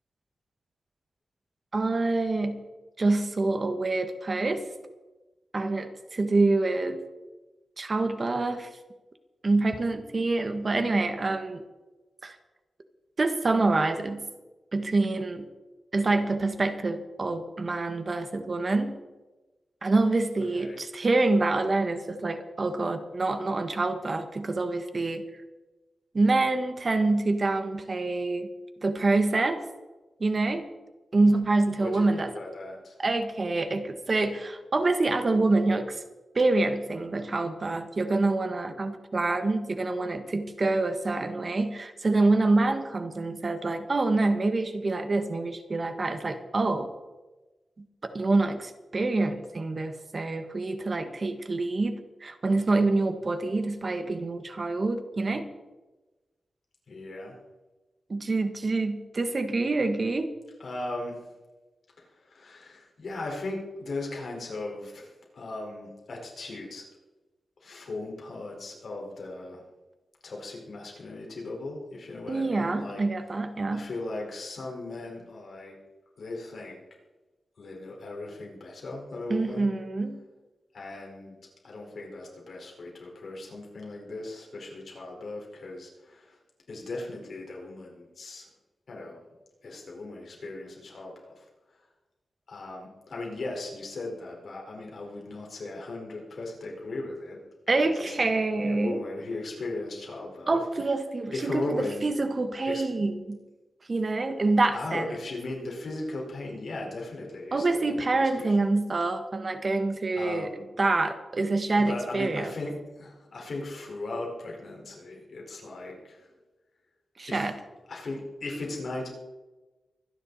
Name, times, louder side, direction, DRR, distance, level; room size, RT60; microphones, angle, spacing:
voice 1, 1.7-2.6 3.0-4.6 5.5-7.0 7.8-8.7 9.4-11.6 12.2-12.4 13.2-14.2 14.7-15.5 15.9-19.0 19.8-25.2 26.1-28.5 28.8-29.6 30.2-30.6 31.1-32.3 33.0-36.0 36.3-46.9 48.0-55.5 58.1-60.3 72.3-73.9 79.3-80.2 97.7-99.0 100.5-103.4 103.9-105.1 107.5-110.5 110.8-112.5 117.2-117.5, right 2 dB, 35° right, 7 dB, 1.4 m, -26 dB
voice 2, 20.5-20.8 31.8-33.0 56.9-57.3 60.6-61.3 62.0-66.8 67.6-69.6 70.2-73.0 73.7-75.8 76.2-76.8 77.6-79.7 80.7-81.4 81.6-86.4 86.7-88.5 88.9-89.2 89.6-91.9 92.5-97.4 97.8-100.6 101.3-102.1 102.7-102.8 104.7-108.6 110.1-110.7 111.7-116.3 117.3-117.5 117.9-119.1, left 2 dB, 60° left, -1 dB, 4.5 m, -37 dB
25.0 x 10.0 x 4.1 m, 1.1 s
wide cardioid pair, 130°, 0 cm